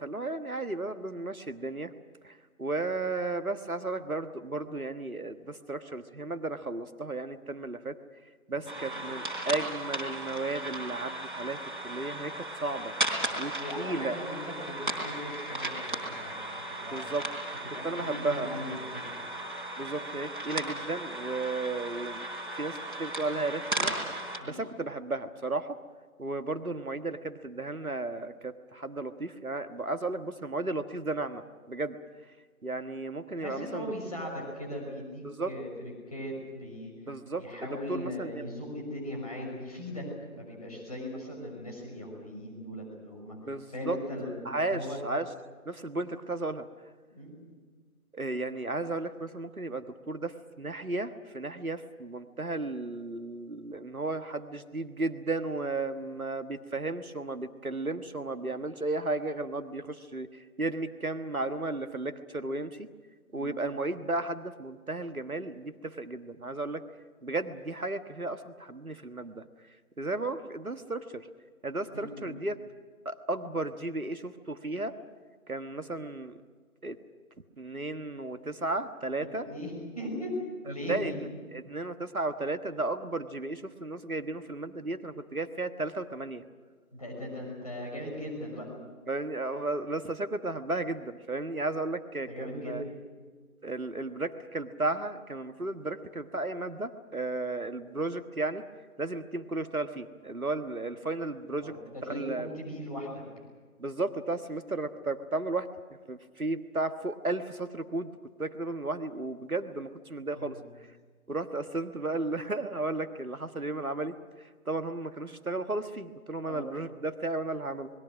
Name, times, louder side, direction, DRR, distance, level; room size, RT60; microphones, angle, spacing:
voice 1, 0.0-1.9 2.2-8.0 8.5-12.9 13.4-14.2 16.9-17.2 17.8-18.5 19.8-22.2 22.5-23.9 24.4-25.8 26.2-32.0 32.6-33.9 35.2-35.5 37.1-38.5 43.4-44.0 44.4-45.3 45.7-46.7 48.1-62.9 63.3-66.8 67.2-69.4 70.0-71.3 71.6-72.6 73.0-74.9 75.5-76.4 76.8-77.0 77.6-79.5 80.9-81.1 81.5-86.4 89.1-92.8 93.6-98.6 99.0-101.8 102.1-102.5 103.8-105.7 106.1-108.1 108.4-110.6 111.3-114.1 114.6-117.9, right 2 dB, 70° right, 9 dB, 1.5 m, -34 dB
voice 2, 8.5-9.2 13.3-17.1 17.6-19.1 24.4-24.6 33.4-36.9 37.4-43.4 43.7-44.3 44.7-45.0 47.1-47.4 63.3-63.5 71.9-72.3 79.4-81.2 86.9-88.7 92.3-92.9 101.6-103.2 110.4-110.6 116.4-116.6, left 1 dB, 25° left, -1 dB, 6.2 m, -39 dB
sound 1, 8.7-24.4, right 1 dB, 35° right, 3.5 m, -36 dB
27.0 x 21.0 x 6.2 m, 1.5 s
figure-of-eight pair, 170°, 44 cm